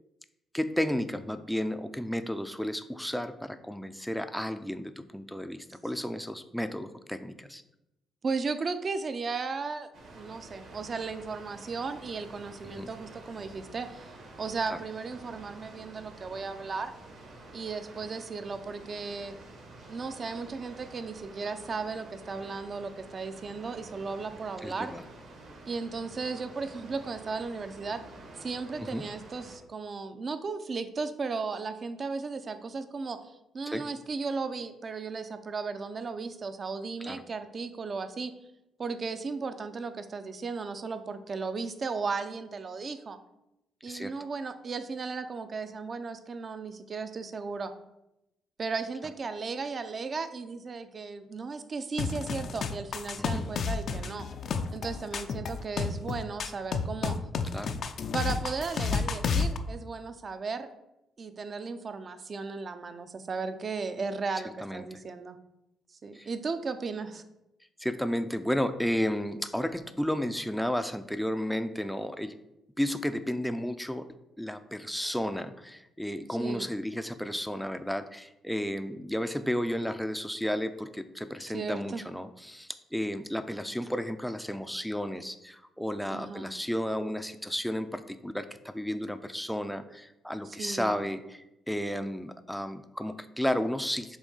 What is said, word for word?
¿Qué técnicas más bien o qué métodos sueles usar para convencer a alguien de tu punto de vista? ¿Cuáles son esos métodos o técnicas? Pues yo creo que sería, no sé, o sea, la información y el conocimiento, Ujú, justo como dijiste. O sea, claro, primero informarme bien de lo que voy a hablar y después decirlo, porque, no sé, hay mucha gente que ni siquiera sabe lo que está hablando, lo que está diciendo y solo habla por es hablar. verdad. Y entonces yo, por ejemplo, cuando estaba en la universidad, siempre Ujú, tenía estos como, no conflictos, pero la gente a veces decía cosas como, no, no, no, es sí, que yo lo vi, pero yo le decía, pero a ver, ¿dónde lo viste? O sea, o dime qué claro, artículo o así, porque es importante lo que estás diciendo, no solo porque lo viste o alguien te lo dijo. es Y no, cierto, bueno, y al final era como que decían, bueno, es que no, ni siquiera estoy seguro. Pero hay gente claro. que alega y alega y dice de que no, es que sí, sí es cierto, y al final se dan cuenta de que no. Entonces también siento que es bueno saber cómo, Claro, para poder alegar y decir, es bueno saber y tener la información en la mano, o sea, saber que es real lo que estás ciertamente. diciendo. Sí. ¿Y tú qué opinas? Ciertamente. Bueno, em, ahora que tú lo mencionabas anteriormente, ¿no? Eh, pienso que depende mucho la persona, eh, cómo uno se Sí, dirige a esa persona, ¿verdad? Em, y a veces veo yo en las redes sociales, porque se presenta cierto. mucho, ¿no? Eh, la apelación, por ejemplo, a las emociones o la Ajá. apelación a una situación en particular que está viviendo una persona, a lo que Sí, sabe. Em, am, como que, claro, uno sí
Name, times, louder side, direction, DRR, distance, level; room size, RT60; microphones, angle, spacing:
voice 1, 0.5-7.6 12.6-12.9 24.6-25.0 28.8-29.1 33.7-33.9 37.0-37.2 43.9-44.1 53.2-53.5 57.5-57.8 64.6-64.8 66.1-66.3 67.8-72.3 72.8-74.1 74.4-94.2, equal, ahead, 9 dB, 0.5 m, -33 dB
voice 2, 8.2-16.9 17.5-19.3 19.9-24.9 25.7-28.0 28.4-38.3 38.8-43.2 43.8-47.7 48.6-54.3 54.7-57.2 58.1-60.7 61.2-65.4 66.0-67.2 76.4-76.7 81.5-82.0 86.1-86.5 90.4-91.0, right 4 dB, 40° right, 10 dB, 0.6 m, -35 dB
Water, 9.9-29.6, right 2 dB, 70° right, 1.9 m, -49 dB
sound 1, 52.0-59.6, left 5 dB, 60° left, 0.5 m, -31 dB
7.1 x 2.7 x 5.4 m, 0.88 s
cardioid pair, 90°, 0 cm